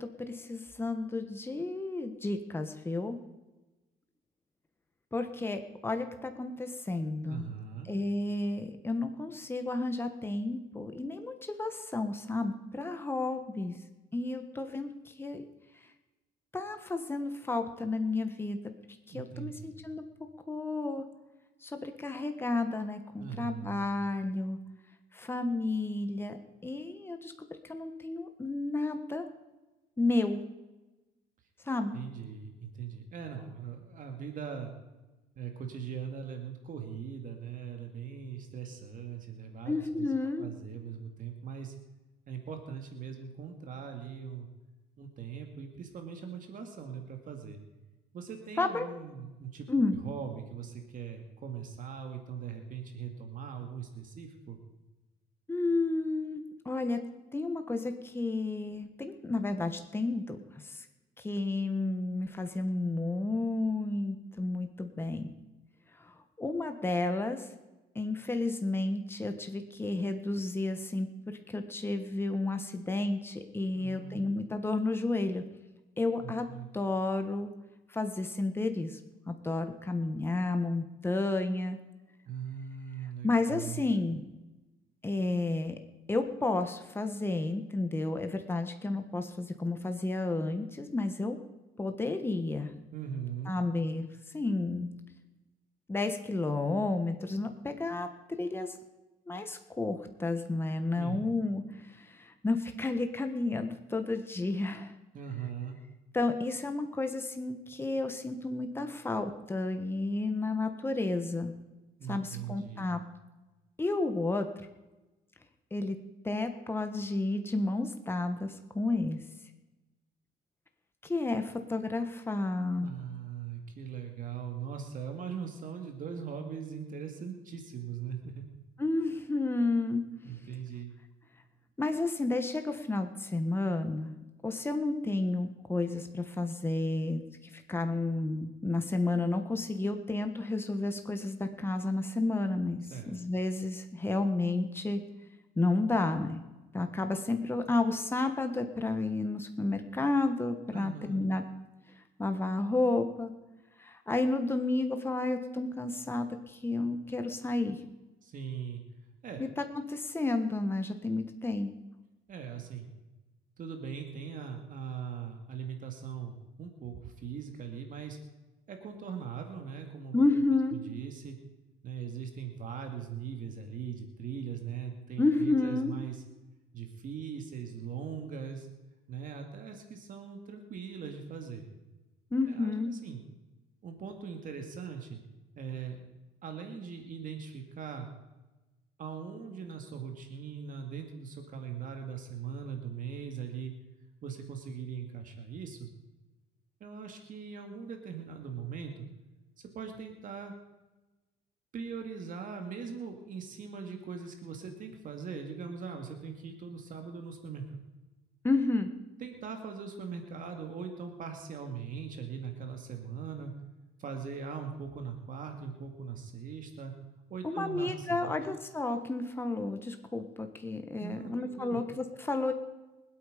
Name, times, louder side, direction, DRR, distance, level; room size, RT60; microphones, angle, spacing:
voice 1, 0.0-3.2 5.1-7.5 7.8-13.7 14.1-15.4 16.5-18.6 19.1-20.0 20.5-21.0 21.6-24.6 25.1-26.4 26.6-27.3 27.6-29.2 30.0-30.4 31.7-32.0 39.7-40.4 48.6-48.9 49.7-50.0 55.5-57.0 57.3-60.4 60.6-60.8 61.2-65.3 66.0-66.1 66.4-67.5 67.9-75.4 76.0-77.5 77.9-79.0 79.3-81.8 83.2-84.2 85.0-85.8 86.1-91.4 91.8-92.7 93.5-94.1 94.3-94.9 95.9-98.1 98.4-98.7 99.3-101.6 102.0-104.9 106.1-111.5 112.1-113.0 113.8-114.5 115.7-116.0 116.2-119.2 121.0-122.9 128.8-130.1 131.8-137.2 137.5-145.0 145.6-146.4 146.7-151.4 152.2-153.3 153.8-157.8 159.4-161.7 170.1-170.8 175.2-175.9 182.3-182.9 208.4-208.9 217.4-222.5, left 2 dB, 15° left, 7 dB, 1.4 m, -31 dB
voice 2, 7.3-7.9 19.1-19.8 23.2-24.0 31.9-34.7 35.4-40.1 40.4-41.7 42.3-44.5 45.0-47.6 48.1-54.6 73.7-74.2 76.2-76.7 82.3-83.8 92.9-93.6 101.0-101.2 105.1-105.8 112.0-112.9 122.8-128.4 130.2-130.9 142.9-143.1 150.7-151.2 158.2-158.8 159.2-159.4 162.3-162.9 163.6-168.2 168.7-170.2 170.7-171.4 171.8-176.2 176.7-178.7 179.1-181.7 182.5-183.2 183.8-185.2 185.6-186.1 186.4-188.1 189.0-193.7 194.2-195.9 196.8-199.1 199.6-200.5 201.7-207.8 209.2-213.5 214.0-216.9 217.3-218.5 221.0-221.8, right 7 dB, 50° right, 4 dB, 2.2 m, -40 dB
24.5 x 8.6 x 5.1 m, 1.1 s
cardioid pair, 110°, 17 cm